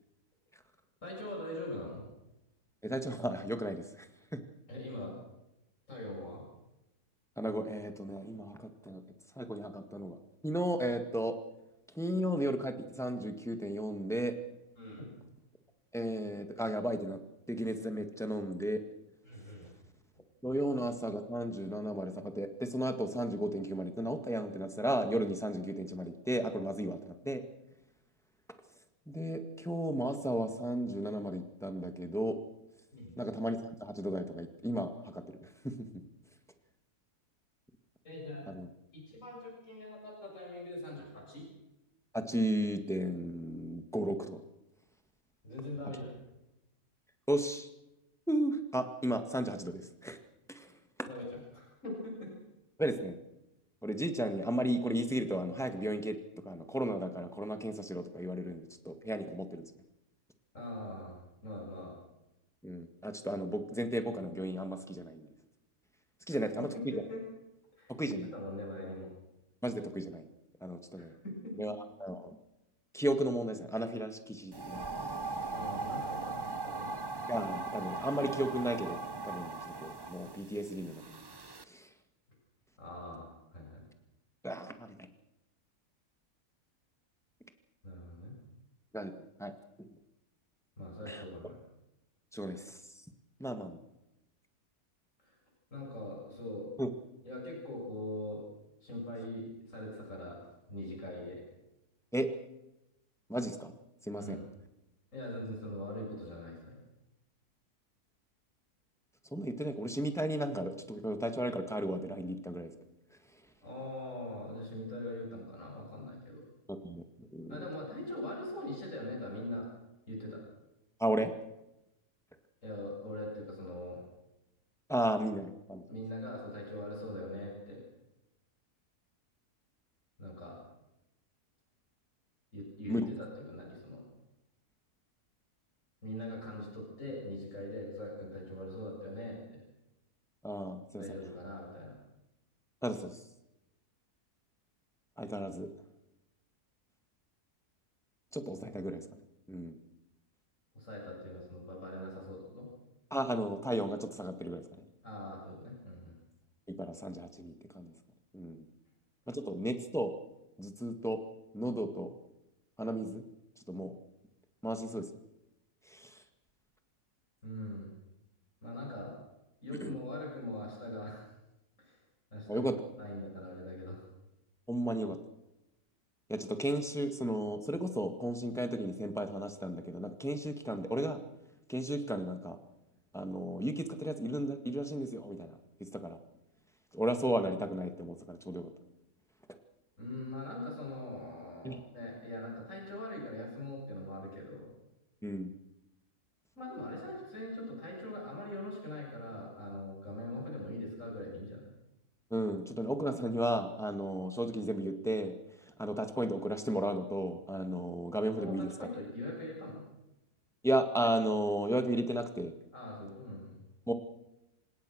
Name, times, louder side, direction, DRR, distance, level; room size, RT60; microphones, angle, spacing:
voice 1, 1.0-2.0 4.7-5.2 5.9-6.5 14.8-15.1 19.2-19.7 32.9-33.1 38.0-38.6 38.9-41.5 45.4-46.1 51.1-52.3 60.5-62.0 66.7-67.2 67.8-69.1 71.0-71.6 75.5-77.0 82.8-83.8 87.8-88.4 90.8-91.6 95.2-95.4 95.7-96.7 97.2-98.4 98.8-101.4 104.2-104.5 105.1-106.8 113.6-116.4 117.5-119.7 120.1-120.4 122.6-124.0 125.9-127.8 130.2-130.7 132.5-134.0 136.0-139.6 141.0-142.0 150.7-152.7 155.0-156.2 167.4-167.9 168.6-169.2 169.6-171.2 171.8-172.0 172.3-172.7 173.0-174.0 190.0-194.7 196.6-201.7 208.4-209.8 212.7-213.6, left 1 dB, 55° left, -2 dB, 7.6 m, -42 dB
voice 2, 2.8-4.4 7.4-9.0 9.4-10.2 10.4-11.4 11.9-14.4 15.9-17.2 17.5-18.8 20.4-27.4 29.1-32.4 33.2-35.9 38.5-38.7 42.1-44.4 47.3-47.7 48.3-50.2 50.5-50.7 52.8-53.2 53.8-56.2 56.5-59.7 62.6-65.3 66.3-66.9 67.9-68.3 69.6-70.3 70.6-71.1 71.6-72.4 72.9-74.8 77.3-81.2 81.5-81.9 84.4-85.1 88.9-89.1 89.4-89.5 89.8-89.9 91.1-91.2 92.3-92.8 93.4-93.8 96.8-96.9 102.1-102.3 103.3-103.7 104.0-104.4 109.3-112.7 116.7-117.7 121.0-121.3 124.9-125.8 132.9-133.1 140.4-141.0 142.8-143.2 145.2-145.7 148.3-149.0 149.5-149.8 153.1-154.6 156.7-157.9 158.3-158.7 159.3-160.1 160.6-161.2 161.5-162.1 162.8-163.2 163.7-163.9 164.6-165.1 165.9-166.2 169.8-170.0 172.5-172.7 174.7-175.2 176.3-181.2 181.7-182.6 183.1-186.2 186.9-188.7 191.6-191.8 195.2-195.5 202.3-205.4 205.7-208.7 210.6-212.5 213.9-214.0, right 1 dB, ahead, 7 dB, 1.8 m, -34 dB
sound 1, 74.5-81.6, right 3 dB, 25° right, 0.5 m, -39 dB
27.5 x 17.5 x 6.4 m, 0.91 s
omnidirectional pair, 1.6 m